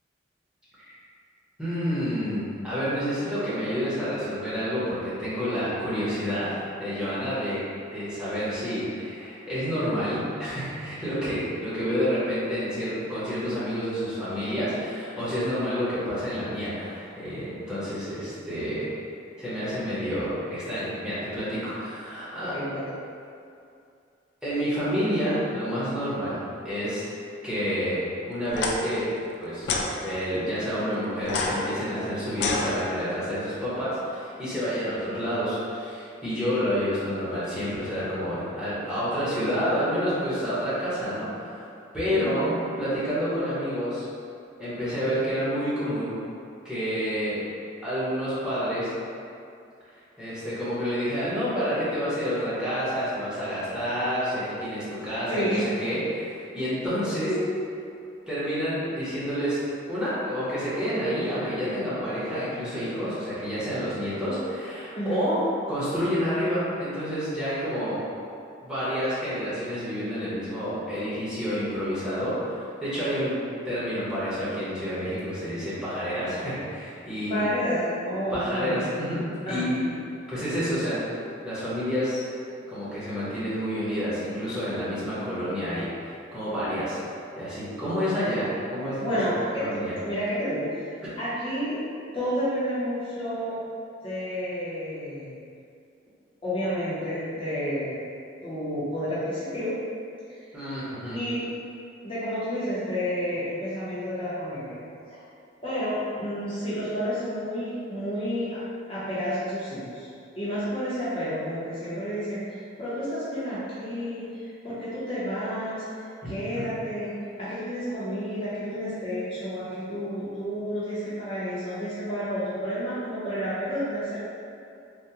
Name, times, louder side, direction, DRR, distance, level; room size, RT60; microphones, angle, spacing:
voice 1, 1.6-6.5 6.8-7.6 7.9-18.9 19.4-22.5 24.4-26.4 26.6-27.0 27.4-28.0 28.3-29.1 29.4-29.7 30.0-41.6 41.9-44.1 44.6-46.1 46.6-47.5 47.8-48.9 50.2-57.3 58.3-59.6 59.9-65.4 65.7-68.0 68.6-73.4 73.6-77.4 78.3-79.9 80.3-81.0 81.4-82.2 82.7-85.9 86.3-87.0 87.4-89.2 89.6-89.9 100.5-101.2 116.2-116.3, equal, 5° right, -13 dB, 0.9 m, -29 dB
voice 2, 22.4-22.8 42.1-42.4 55.3-55.7 57.2-57.6 65.0-65.2 77.3-78.9 79.5-79.7 89.0-89.7 90.0-91.8 92.1-93.6 94.0-95.4 96.4-98.0 98.4-99.8 101.1-101.4 102.0-104.8 105.1-105.2 105.6-108.6 108.9-110.1 110.4-124.2, equal, 30° left, -12 dB, 0.7 m, -30 dB
sound 1, 28.5-28.7 29.6-29.9 31.2-33.2, left 3 dB, 60° left, 0.3 m, -29 dB
3.5 x 2.2 x 2.8 m, 2.5 s
head